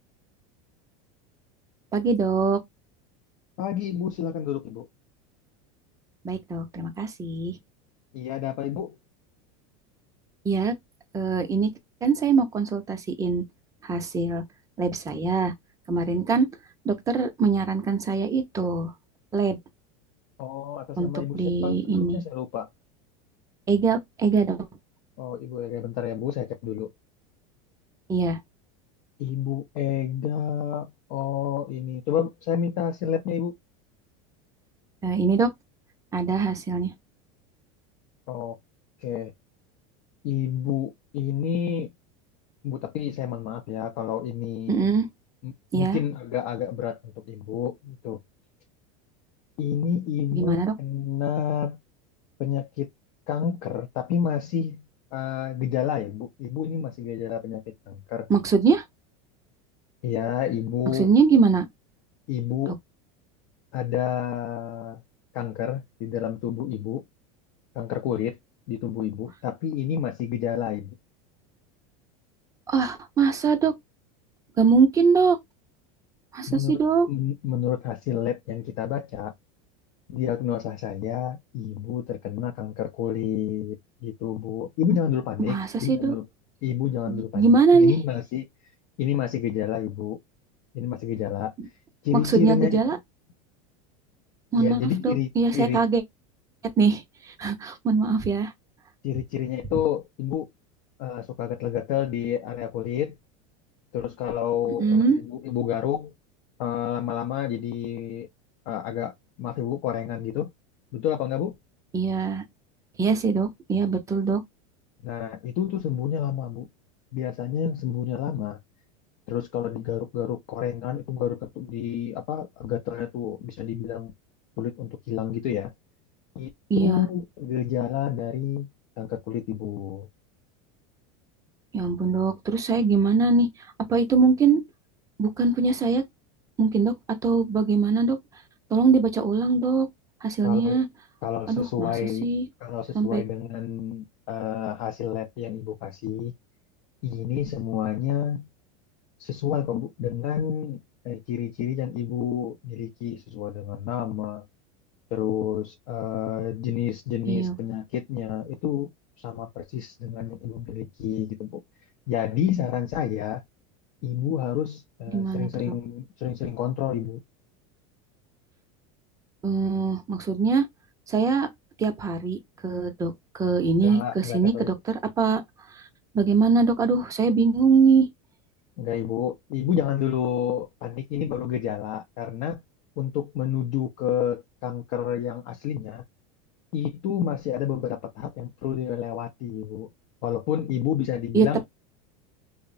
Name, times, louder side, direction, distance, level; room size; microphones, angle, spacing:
voice 1, 1.9-2.6 6.2-7.6 10.4-10.7 11.1-11.7 12.0-13.4 13.8-14.4 14.8-15.5 15.9-16.5 16.8-18.9 19.3-19.6 21.0-21.1 21.3-22.2 23.7-24.6 28.1-28.4 35.0-35.5 36.1-36.9 44.7-45.1 45.7-46.0 50.3-50.7 58.3-58.8 60.9-61.7 72.7-73.7 74.6-75.4 76.3-77.1 85.4-86.2 87.1-87.9 92.1-93.0 94.5-96.0 96.6-98.5 104.8-105.2 111.9-112.4 113.0-114.4 126.7-127.0 131.7-133.5 133.9-134.6 135.2-136.0 136.6-136.9 137.2-138.2 138.7-139.9 140.2-140.9 141.5-141.9 142.2-142.4 142.9-143.2 157.3-157.6 165.1-165.8 169.4-170.7 171.1-171.5 171.8-175.4 176.1-178.1 191.3-191.6, right 4 dB, 20° right, 0.5 m, -22 dB
voice 2, 3.6-4.9 8.1-9.0 20.4-22.7 25.2-26.9 29.2-33.5 38.3-38.6 39.0-39.3 40.2-41.9 42.6-44.9 45.4-48.2 49.6-51.8 52.4-52.9 53.3-54.9 55.1-58.3 60.0-61.1 62.3-62.8 63.7-65.0 65.3-67.0 67.8-68.4 68.7-70.9 76.5-76.8 77.1-79.3 80.1-86.2 86.6-88.5 89.0-90.2 90.7-91.5 92.0-92.8 94.6-95.8 99.0-100.5 101.0-103.2 103.9-106.1 106.6-108.3 108.7-110.5 110.9-111.5 115.0-116.7 117.1-118.6 119.3-124.1 124.6-125.7 126.4-126.5 126.8-128.7 129.0-130.1 140.4-140.8 141.2-142.3 142.6-146.3 147.0-148.5 149.2-150.8 151.0-154.4 155.1-158.9 159.2-161.6 162.1-163.4 164.0-167.2 173.8-174.7 178.8-182.6 183.0-186.0 186.7-189.9 190.2-191.6, left 10 dB, 55° left, 0.5 m, -29 dB
2.9 x 2.0 x 2.5 m
supercardioid pair, 135°, 18 cm